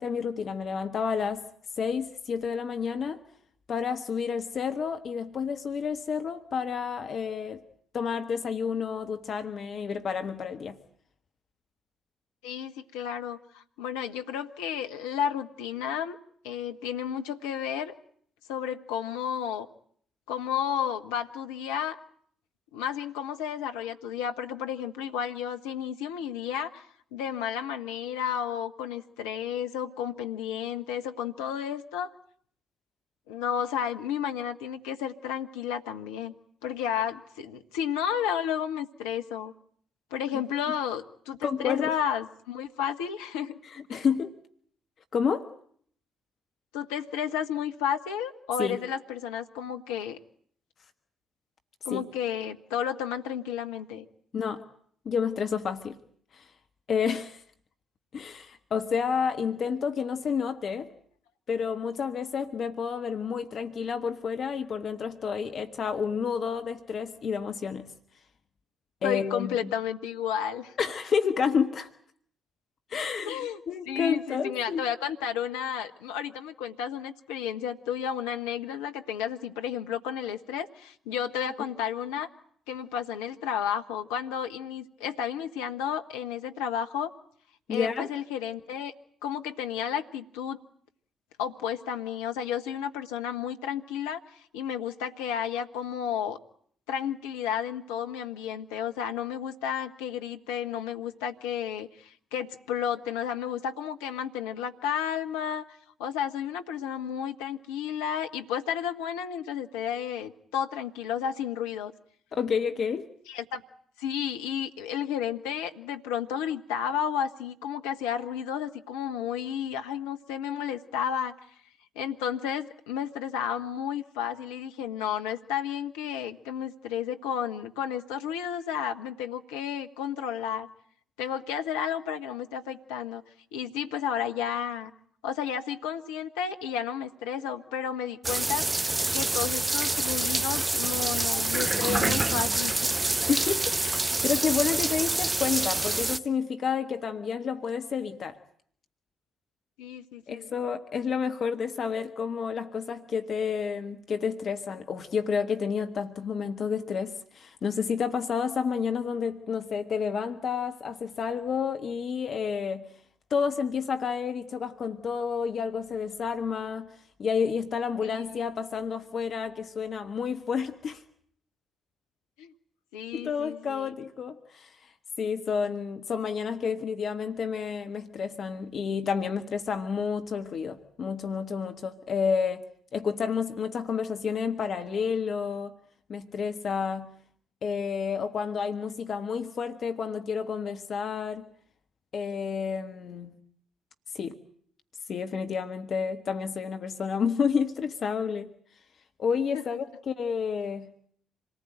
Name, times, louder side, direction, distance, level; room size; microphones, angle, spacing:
voice 1, 0.0-1.5 1.8-3.2 3.7-7.6 7.9-10.8 40.3-40.4 41.4-41.9 43.6-44.3 45.1-45.5 48.6-48.8 51.9-52.0 54.3-54.6 55.0-56.0 56.3-56.5 56.9-57.4 58.1-60.9 61.5-67.9 69.0-69.7 70.8-71.9 72.9-74.8 87.7-88.1 112.3-113.1 143.3-148.4 150.3-162.9 163.3-171.0 173.1-174.9 175.2-182.6 182.9-185.7 186.1-187.1 187.6-191.5 192.1-193.4 194.1-194.4 195.1-198.5 199.2-200.9, left 6 dB, 50° left, 1.5 m, -30 dB
voice 2, 12.4-16.2 16.4-17.9 18.5-19.7 20.3-22.0 22.7-26.9 27.1-32.1 33.3-36.3 36.6-39.5 40.1-43.6 43.9-44.0 46.7-50.2 51.8-54.1 69.0-70.7 73.2-73.6 73.9-82.3 82.7-87.1 87.7-88.9 89.2-90.6 91.4-96.4 96.9-111.9 113.3-113.6 114.0-121.3 121.9-130.7 131.2-133.2 133.5-134.9 135.2-138.7 139.1-142.9 149.8-150.5 168.0-168.2 172.4-172.5 172.9-174.0 199.5-199.6, left 9 dB, 75° left, 1.2 m, -32 dB
sound 1, 138.2-146.2, right 2 dB, 20° right, 1.2 m, -27 dB
27.0 x 19.0 x 9.0 m
figure-of-eight pair, 40°, 0 cm